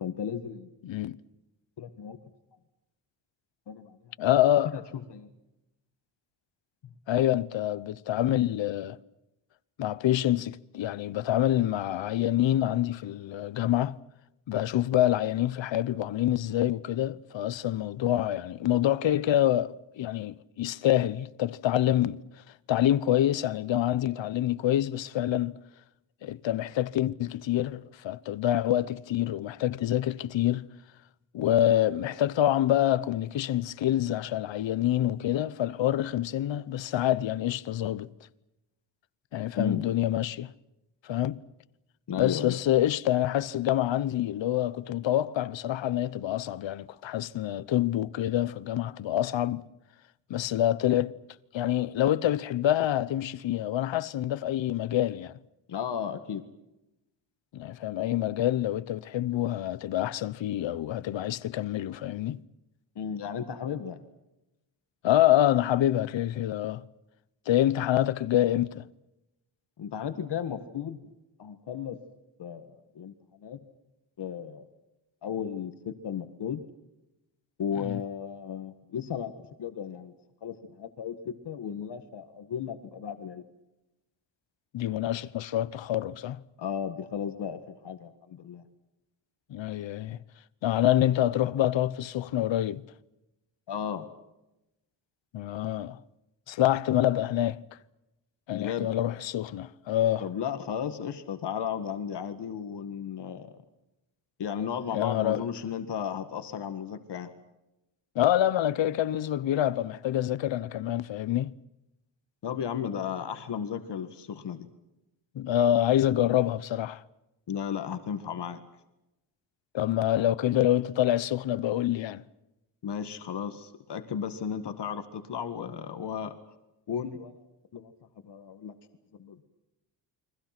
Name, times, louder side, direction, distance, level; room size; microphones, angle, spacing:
voice 1, 0.0-0.7 1.8-2.2 3.7-4.1 4.6-4.8 5.1-5.3 39.6-39.8 42.1-42.6 55.7-56.4 63.0-64.0 69.8-71.1 71.4-72.0 72.4-73.1 73.4-73.6 74.2-74.7 75.2-76.6 77.6-79.3 79.6-80.1 80.4-83.4 86.6-88.6 93.7-94.1 98.5-98.9 100.2-103.6 104.4-107.3 112.4-114.7 117.5-118.6 122.8-126.4 126.9-127.4 127.7-127.9 128.2-128.7 129.2-129.4, left 8 dB, 65° left, 1.8 m, -34 dB
voice 2, 0.8-1.2 4.2-4.7 7.1-9.0 9.8-14.0 14.5-22.2 22.7-25.6 26.2-30.7 31.3-38.1 39.3-40.5 41.0-41.4 42.2-49.6 50.3-51.1 51.5-55.4 57.5-62.4 65.0-66.8 67.5-68.8 77.8-78.0 84.7-86.4 89.5-90.2 90.6-92.8 95.3-96.0 96.5-97.6 98.5-100.3 104.9-105.4 108.1-111.5 115.3-117.0 119.7-122.2, left 12 dB, 85° left, 1.0 m, -26 dB
30.0 x 23.5 x 6.0 m
wide cardioid pair, 165°, 44 cm